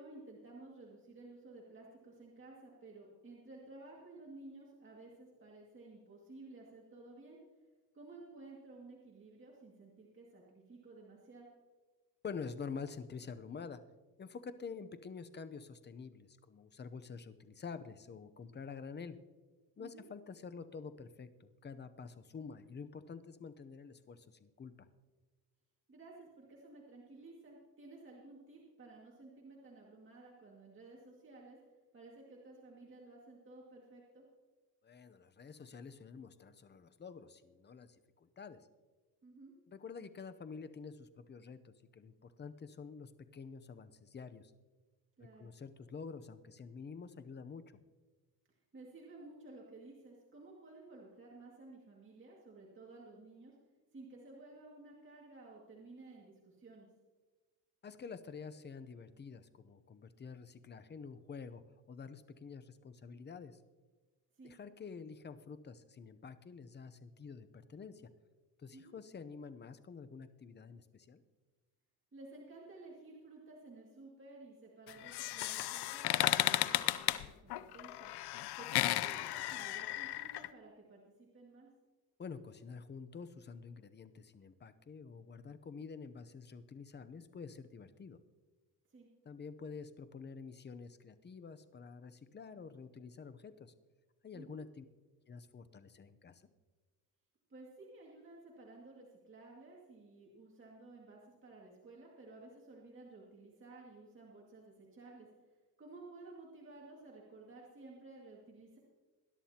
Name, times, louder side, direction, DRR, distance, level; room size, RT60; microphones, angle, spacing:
voice 1, 0.0-7.4 7.9-11.5 19.8-20.1 25.9-31.6 31.9-34.2 39.2-39.5 45.2-45.5 48.7-53.5 53.9-56.9 64.4-64.5 68.7-69.0 72.1-78.1 78.6-81.7 88.9-89.1 94.3-94.6 97.5-105.3 105.8-108.8, right 2 dB, 30° right, -3 dB, 2.2 m, -54 dB
voice 2, 12.2-13.8 14.2-19.2 19.8-24.9 34.8-38.6 39.7-44.5 45.4-47.6 57.8-61.6 61.9-63.6 64.4-68.0 68.6-71.2 82.2-88.2 89.3-93.7 94.2-94.8 95.3-96.4, left 5 dB, 25° left, 11 dB, 0.7 m, -48 dB
sound 1, 74.9-80.5, left 15 dB, 75° left, 0.6 m, -34 dB
20.5 x 11.0 x 2.9 m, 1.3 s
cardioid pair, 110°, 40 cm